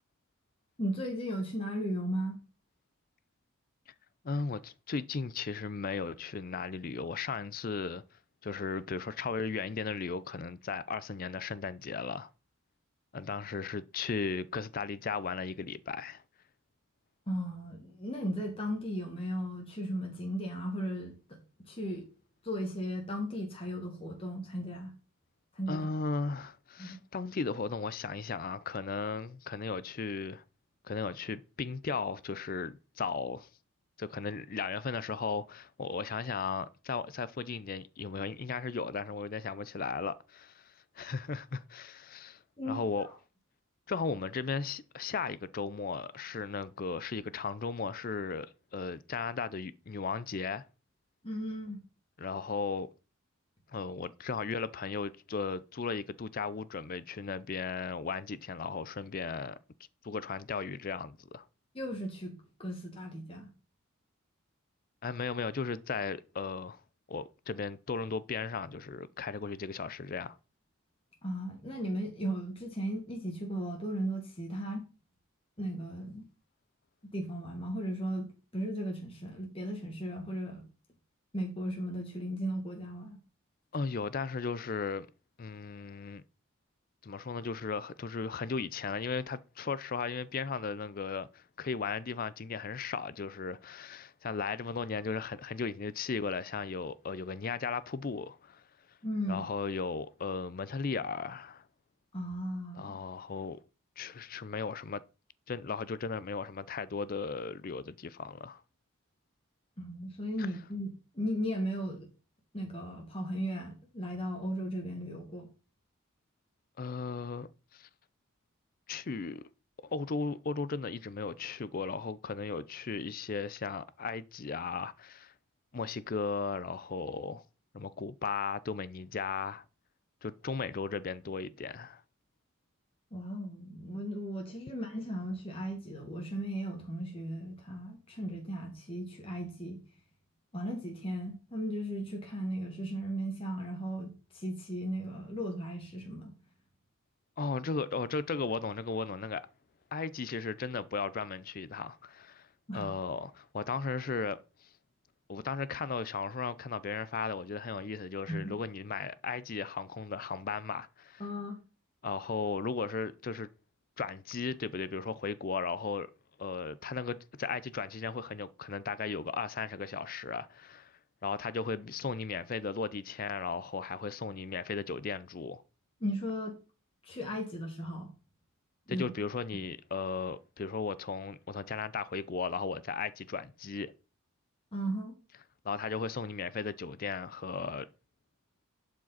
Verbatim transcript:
你最近有去哪旅游吗？嗯，我最近其实没有去哪里旅游。我上一次就是比如说稍微远一点的旅游，可能在二四年的圣诞节了。嗯，当时是去哥斯达黎加玩了一个礼拜。哦，那你在当地有没有去什么景点啊，或者的去做一些当地才有的活动，参加参加他？嗯，当地的活动我想一想啊，可能可能有去，可能有去冰钓，就是早，就可能两月份的时候，我我想想，在在附近一点有没有，应该是有，但是我有点想不起来了。然后嗯，我正好我们这边下下一个周末是那个是一个长周末，是呃加拿大的女女王节，嗯，然后呃我正好约了朋友，呃租了一个度假屋，准备去那边玩几天，然后顺便租租个船钓鱼这样子。又是去哥斯达黎加。哎，没有没有，就是在呃我这边多伦多边上，就是开车过去几个小时这样。啊？那你们有之前一起去过多伦多其他那个地方玩吗？或者说不是这个城市，别的城市或者美国什么的去邻近的国家玩？嗯、有，但是就是嗯。怎么说呢，就是很就是很久以前了，因为他说实话，因为边上的那个可以玩的地方景点很少，就是像来这么多年，就是很很久以前就去过了，像有呃有个尼亚加拉瀑布，然嗯，后有呃蒙特利尔，然啊。后确实没有什么真，然后就真的没有什么太多的旅游的地方了。嗯，所以你你你你也没有那个跑很远来到欧洲这边旅游过。呃，去欧洲，欧洲真的一直没有去过，然后可能有去一些像埃及啊、墨西哥，然后什么古巴、多美尼加，就中美洲这边多一点。哇哦，我我其实蛮想要去埃及的，我身边也有同学，他趁着假期去埃及玩了几天，他们就是去看那个狮身人面像，然后骑骑那个骆驼还是什么。哦，这个哦，这这个我懂，这个我懂。那个埃及其实真的不要专门去一趟。呃，我当时是，我当时看到小红书上看到别人发的，我觉得很有意思，就是如果你买埃及航空的航班嘛。嗯，然后如果是就是转机，对不对？比如说回国，然后呃，他那个在埃及转期间会很久，可能大概有个二三十个小时，然后他就会送你免费的落地签，然后还会送你免费的酒店住。你说去埃及的时候，你这就比如说你呃，比如说我从我从加拿大回国，然后我在埃及转机，嗯哼。然后他就会送你免费的酒店和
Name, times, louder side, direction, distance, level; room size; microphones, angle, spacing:
voice 1, 0.8-2.3 17.3-22.0 22.4-24.9 25.5-25.9 26.8-27.0 42.6-43.1 51.2-51.8 61.7-63.5 71.2-74.8 75.6-76.2 77.1-80.6 81.3-83.2 99.0-99.5 102.1-102.9 109.8-112.1 112.5-115.5 133.1-139.8 140.5-146.3 152.7-152.9 158.2-158.6 161.2-161.6 176.0-176.5 177.0-178.1 178.9-179.1 184.7-185.1, equal, 25° left, 1.6 m, -36 dB
voice 2, 4.2-8.0 8.4-12.3 13.1-16.2 25.7-30.4 30.8-33.5 34.0-42.4 42.7-43.1 43.9-50.7 52.2-52.9 53.7-59.6 60.0-61.4 65.0-66.8 67.1-70.4 83.7-85.1 85.4-86.2 87.0-98.6 99.3-101.6 102.8-103.6 104.0-105.0 105.5-108.6 110.4-110.5 116.8-117.9 118.9-119.4 119.8-125.3 125.7-127.4 127.7-129.6 130.2-132.0 147.4-149.4 149.9-152.5 152.7-154.7 155.3-161.2 162.0-163.5 164.0-166.1 166.4-170.9 171.2-175.6 178.9-183.9 185.6-187.9, left 5 dB, 40° left, 0.4 m, -36 dB
11.5 x 5.1 x 4.0 m
head